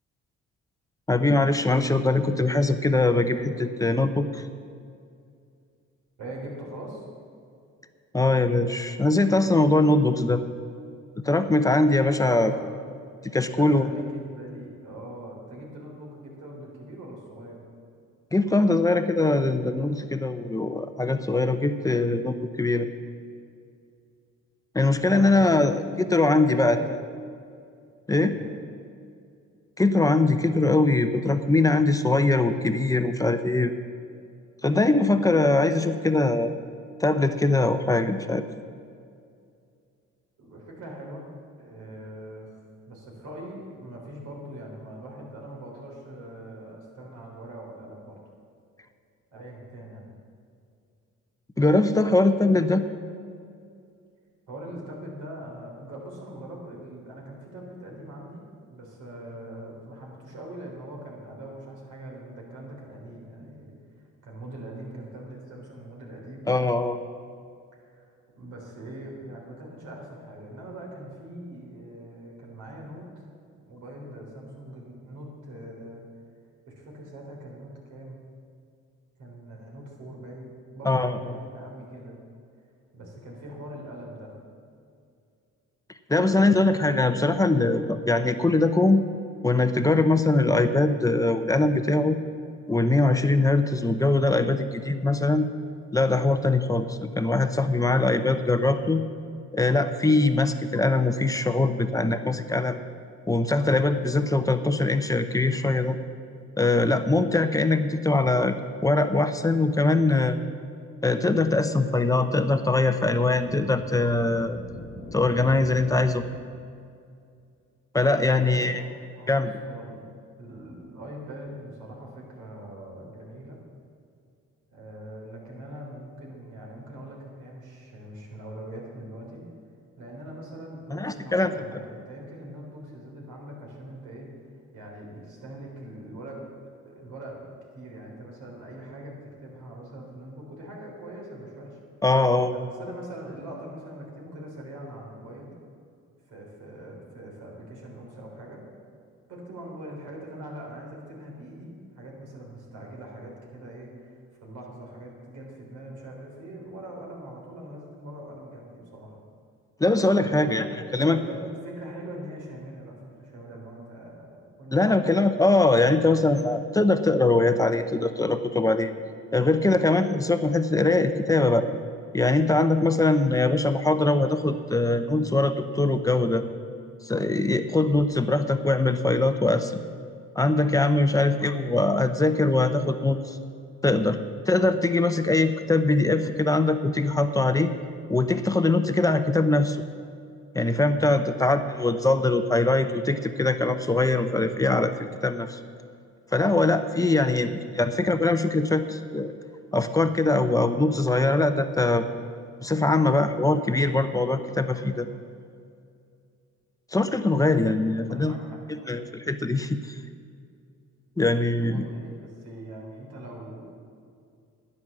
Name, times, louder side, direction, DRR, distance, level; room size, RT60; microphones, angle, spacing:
voice 1, 1.1-4.4 8.1-10.4 11.2-12.5 13.3-13.9 18.3-22.9 24.7-25.8 26.1-26.8 28.1-28.4 29.8-33.7 34.6-36.5 37.0-38.4 51.6-52.9 66.5-67.0 80.8-81.2 86.1-89.0 89.4-92.2 92.7-95.5 95.9-99.0 99.5-102.8 103.3-106.0 106.6-108.5 108.8-110.4 111.0-114.6 115.1-116.2 117.9-118.8 119.3-119.5 130.9-131.5 142.0-142.5 159.8-160.6 160.9-161.2 164.7-168.9 169.3-171.7 172.1-176.4 177.0-179.8 180.4-183.4 183.8-184.2 184.5-187.7 188.1-189.8 190.5-194.9 195.2-195.6 196.3-199.3 199.7-202.1 202.6-205.1 206.9-208.3 208.7-209.8 211.2-211.8, left 2 dB, 10° left, 9 dB, 0.7 m, -22 dB
voice 2, 6.2-7.0 12.3-12.6 13.5-17.6 25.0-25.8 26.2-27.0 28.3-28.6 40.4-41.3 41.6-42.5 42.9-48.2 49.3-50.1 54.5-58.4 58.7-63.8 64.2-66.5 67.7-73.2 73.7-76.0 76.7-78.2 79.2-82.2 82.9-84.4 86.3-86.7 118.3-118.9 119.2-120.1 120.4-123.6 124.7-129.5 130.0-136.4 136.9-137.5 137.7-141.8 142.5-145.5 146.2-148.6 149.3-151.7 151.9-159.2 160.1-160.6 161.0-165.3 181.1-181.3 191.3-191.5 208.0-208.9 211.6-213.7, right 1 dB, 75° right, -1 dB, 3.6 m, -42 dB
sound 1, 113.0-116.8, left 2 dB, 35° left, 1.3 m, -43 dB
10.5 x 9.6 x 7.2 m, 2.4 s
cardioid pair, 90°, 30 cm